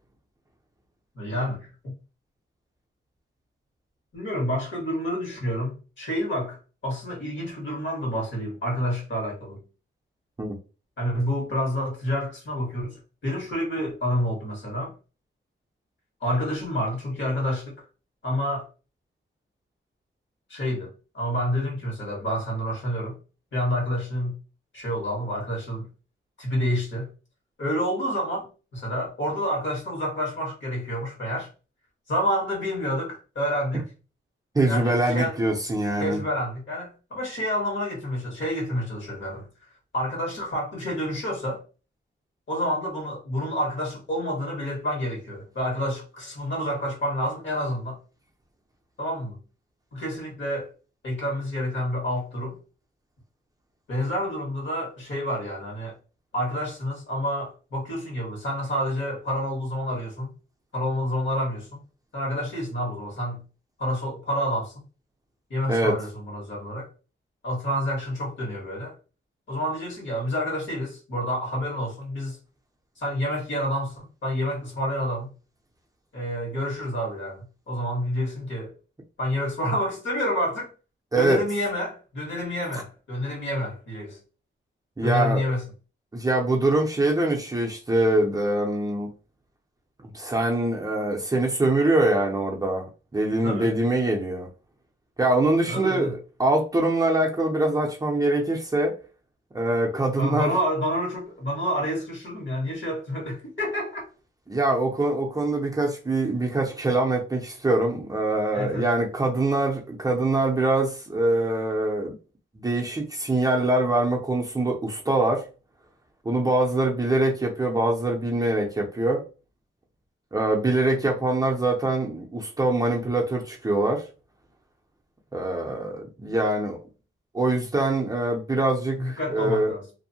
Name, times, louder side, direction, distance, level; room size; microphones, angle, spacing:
voice 1, 1.1-1.7 4.1-6.6 6.8-9.6 11.0-14.9 16.2-17.9 18.2-18.7 20.5-20.9 21.1-23.2 23.5-24.4 24.7-25.9 26.4-27.1 27.6-31.5 32.1-33.9 34.7-35.4 36.0-39.7 39.9-41.6 42.5-48.0 49.0-49.4 49.9-50.7 51.0-52.6 53.9-56.0 56.3-60.3 60.7-61.8 62.1-63.4 63.8-64.8 65.5-66.9 67.4-69.0 69.5-72.4 73.0-75.3 76.1-78.7 79.2-80.7 81.1-84.2 85.0-85.6 93.4-93.7 95.6-96.1 100.2-104.1 108.5-108.9 129.0-129.9, equal, 65° left, 1.4 m, -28 dB
voice 2, 34.5-36.2 65.7-65.9 81.1-81.4 85.0-85.4 86.1-89.1 90.1-94.5 95.2-99.0 99.5-100.6 104.5-112.1 112.6-115.5 116.2-119.2 120.3-124.0 125.3-126.8 127.3-129.9, right 2 dB, 15° right, 0.5 m, -24 dB
2.6 x 2.1 x 2.7 m
wide cardioid pair, 120°, 21 cm